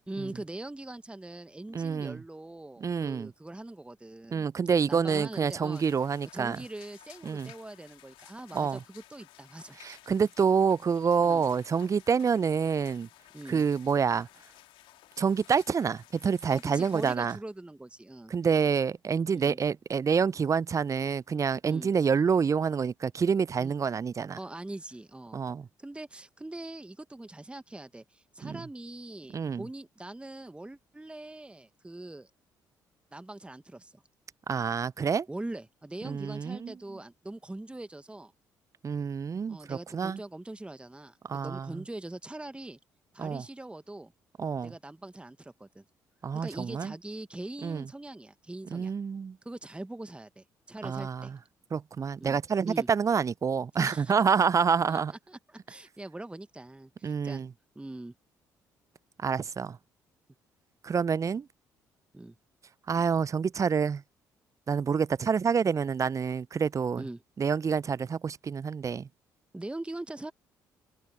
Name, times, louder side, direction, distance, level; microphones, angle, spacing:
voice 1, 0.1-4.5 4.9-5.8 6.3-9.9 11.2-11.4 13.3-13.6 16.5-18.3 19.3-19.6 21.6-21.9 23.6-23.7 24.4-25.4 25.8-32.3 33.1-34.0 35.3-38.3 39.5-42.8 43.1-44.1 44.6-45.8 46.3-48.9 49.4-51.3 52.2-52.4 52.7-52.9 53.8-54.1 54.9-57.4 57.7-58.1 62.1-62.4 67.0-67.2 69.5-70.3, right 2 dB, 10° right, 1.5 m, -42 dB
voice 2, 1.7-2.2 2.8-3.3 4.3-6.6 7.2-7.5 8.5-8.8 9.8-13.1 13.5-14.3 15.2-17.4 18.3-24.4 25.3-25.7 28.4-28.6 29.3-29.6 34.5-35.3 36.0-36.7 38.8-40.2 41.3-41.8 43.2-43.4 44.4-44.7 46.2-46.9 47.6-47.9 48.7-49.4 50.8-51.4 51.7-55.1 57.0-57.5 59.2-59.8 60.8-61.5 62.9-64.0 64.7-67.0 67.4-69.1, right 6 dB, 35° right, 0.7 m, -27 dB
sound 1, 5.7-17.2, left 16 dB, 65° left, 3.1 m, -55 dB
figure-of-eight pair, 45°, 10 cm